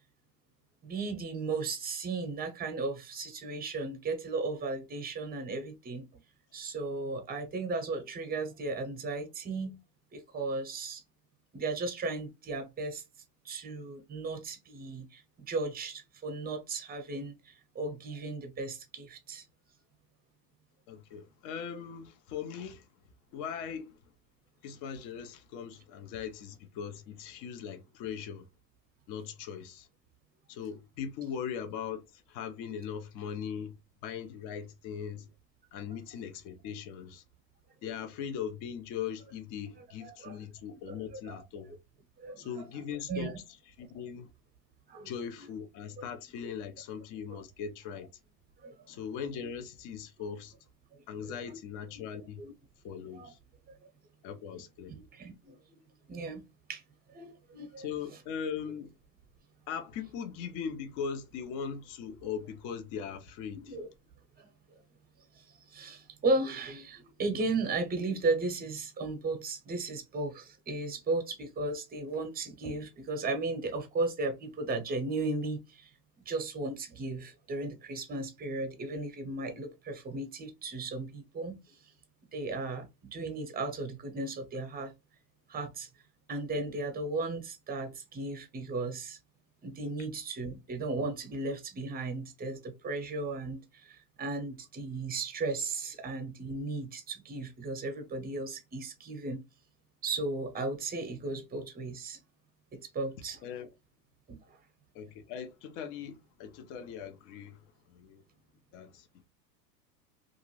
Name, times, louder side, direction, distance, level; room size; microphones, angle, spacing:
voice 1, 0.8-6.2 6.5-9.8 10.1-11.0 11.5-13.0 13.4-19.4 37.8-37.9 40.0-40.4 40.9-41.4 42.2-42.6 43.1-43.3 44.9-45.1 46.4-46.5 47.3-47.4 48.6-49.0 50.9-51.6 51.9-52.0 52.4-52.5 53.1-53.3 53.7-53.8 54.9-55.6 56.1-56.4 56.7-56.8 57.1-57.9 63.7-63.9 64.4-64.5 65.3-75.9 76.3-81.9 82.3-84.9 85.5-85.9 86.3-89.2 89.6-99.4 100.0-102.2 102.7-103.4 104.3-104.4, right 3 dB, 20° right, 0.8 m, -35 dB
voice 2, 20.9-22.9 23.3-24.0 24.6-28.5 29.1-29.9 30.5-33.8 34.0-35.3 35.7-37.2 37.8-41.7 42.4-43.3 43.8-44.3 45.0-48.1 48.9-50.5 51.1-52.4 52.8-53.4 54.2-54.9 57.8-58.9 59.7-63.8 103.4-103.7 104.9-107.6 107.9-108.2 108.7-109.3, left 7 dB, 40° left, 0.6 m, -40 dB
2.5 x 2.4 x 3.1 m
hypercardioid pair, 105°, 49 cm